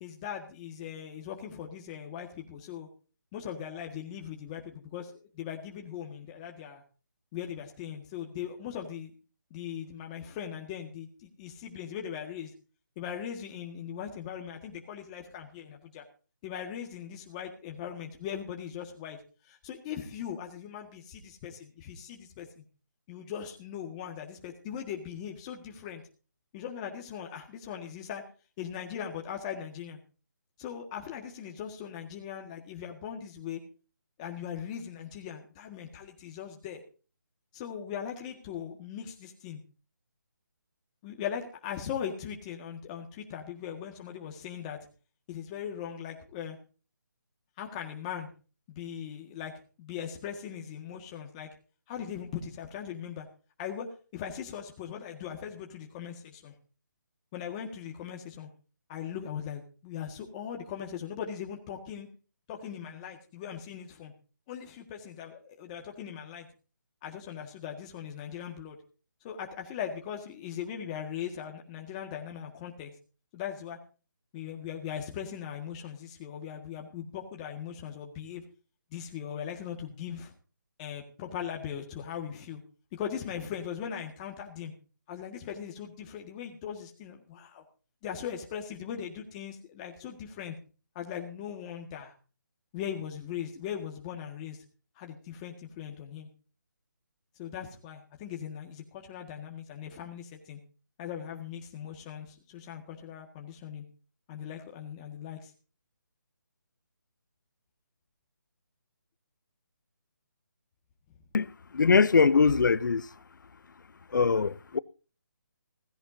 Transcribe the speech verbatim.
his dad is uh, is working for these uh, white people. So most of their life they live with the white people because they were given home in the, that they are where they were staying. So they most of the the my, my friend and then the, the his siblings where they were raised, they were raised in, in the white environment. I think they call it life camp here in Abuja. They were raised in this white environment where everybody is just white. So if you as a human being see this person, if you see this person, you just know one that this person, the way they behave, so different. You just know that this one, ah, this one is inside is Nigerian but outside Nigeria. So I feel like this thing is just so Nigerian. Like if you are born this way and you are raised in Nigeria, that mentality is just there. So we are likely to mix this thing. We, we are like I saw a tweet in, on on Twitter people when somebody was saying that it is very wrong. Like uh, how can a man be like be expressing his emotions? Like how did they even put it? I'm trying to remember. I wo- if I see such posts, what I do, I first go to the comment section. When I went to the comment section, I look. I was like, we are so all the comment section. Nobody's even talking talking in my light the way I'm seeing it from. Only few persons that, that are talking in my light. I just understood that this one is Nigerian blood. So I, I feel like because it's the way we are raised, our Nigerian dynamic and context. So that's why we we are, we are expressing our emotions this way, or we are we are we buckle our emotions or behave this way, or we're likely not to give uh, proper labels to how we feel. Because this, my friend, was when I encountered him, I was like, this person is so different. The way he does this thing, wow, they are so expressive. The way they do things, like so different. I was like, no wonder where he was raised, where he was born and raised, had a different influence on him. So that's why I think it's a, it's a cultural dynamics and a family setting. That's why we have mixed emotions, social and cultural conditioning, and the like and, and the likes. The next one goes like this. Uh,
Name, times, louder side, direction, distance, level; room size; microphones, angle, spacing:
voice 1, 0.0-2.9 3.3-6.8 7.3-9.1 9.5-12.5 13.0-16.0 16.4-19.2 19.4-22.5 23.1-26.0 26.5-28.2 28.6-30.0 30.6-33.6 34.2-36.8 37.5-39.6 41.0-44.8 45.3-46.6 47.6-48.3 48.7-49.5 49.8-51.5 51.9-53.3 53.6-53.9 54.1-56.5 57.3-58.5 58.9-62.1 62.5-64.1 64.5-66.5 67.0-68.8 69.2-72.9 73.3-73.8 74.3-78.4 78.9-80.3 80.8-82.6 82.9-84.7 85.1-87.6 88.0-90.5 91.0-92.1 92.7-94.6 95.0-96.3 97.4-100.6 101.0-103.8 104.3-105.5, left 8 dB, 20° left, 1.8 m, -39 dB
voice 2, 111.7-113.0 114.1-114.8, left 5 dB, 70° left, 0.7 m, -22 dB
17.0 x 16.0 x 2.8 m
hypercardioid pair, 160°, 11 cm